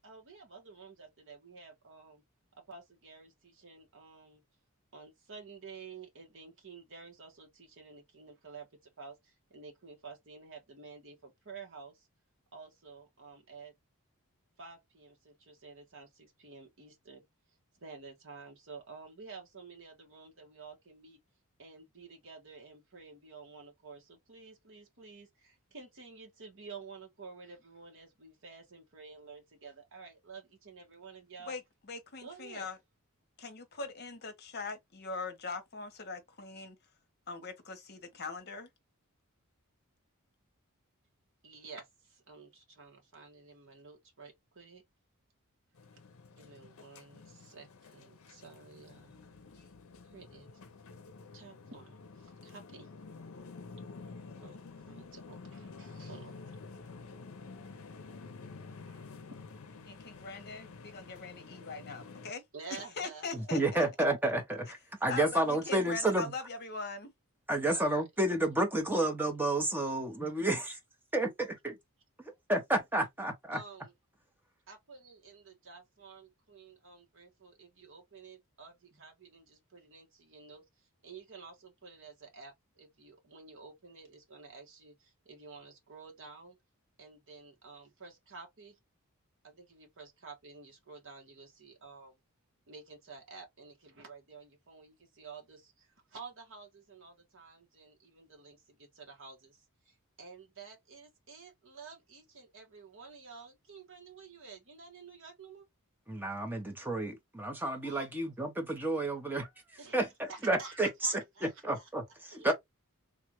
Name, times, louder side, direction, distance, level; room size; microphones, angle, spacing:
voice 1, 0.0-2.2 2.7-4.4 4.9-12.1 12.5-13.7 14.6-17.2 17.7-21.2 21.6-31.5 32.2-32.7 41.4-44.8 46.4-49.7 50.1-50.5 51.3-52.9 54.4-56.8 58.7-59.0 59.3-59.4 62.5-63.6 67.7-68.0 73.5-73.9 74.7-86.6 87.0-88.8 89.4-92.2 92.7-105.7 107.8-108.1 109.8-109.9 110.3-111.9 112.3-112.5, right 4 dB, 60° right, 1.4 m, -51 dB
voice 2, 31.9-32.8 33.4-36.8 37.3-38.7 59.8-62.4 62.7-63.6 65.1-67.1, left 4 dB, 45° left, 0.9 m, -41 dB
sound 1, 45.7-62.3, left 4 dB, 65° left, 0.6 m, -50 dB
voice 3, 63.3-66.3 67.5-70.8 71.1-71.8 72.2-73.6 106.1-112.5, right 2 dB, 10° right, 0.8 m, -31 dB
3.5 x 2.4 x 2.9 m
head